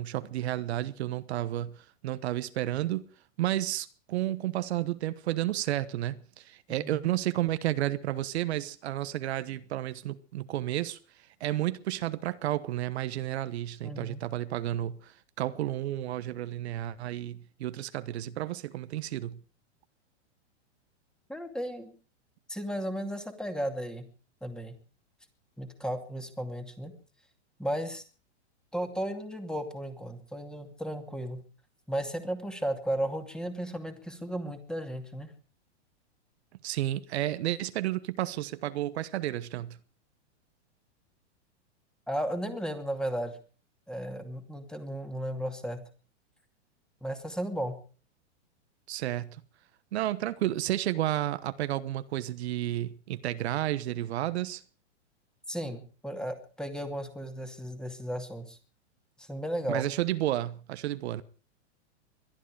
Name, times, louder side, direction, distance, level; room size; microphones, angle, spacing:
voice 1, 0.0-3.0 3.4-11.0 11.4-19.4 36.6-39.8 48.9-49.4 49.9-54.6 59.7-61.2, right 14 dB, 65° right, 1.2 m, -31 dB
voice 2, 6.8-7.1 13.8-14.2 21.3-21.9 22.5-24.1 24.4-24.7 25.6-26.9 27.6-28.0 28.7-31.4 31.9-35.3 42.1-43.4 43.9-45.8 47.0-47.7 55.5-58.6 59.2-59.8, right 1 dB, ahead, 2.4 m, -34 dB
22.0 x 12.5 x 4.8 m
hypercardioid pair, 140°, 35 cm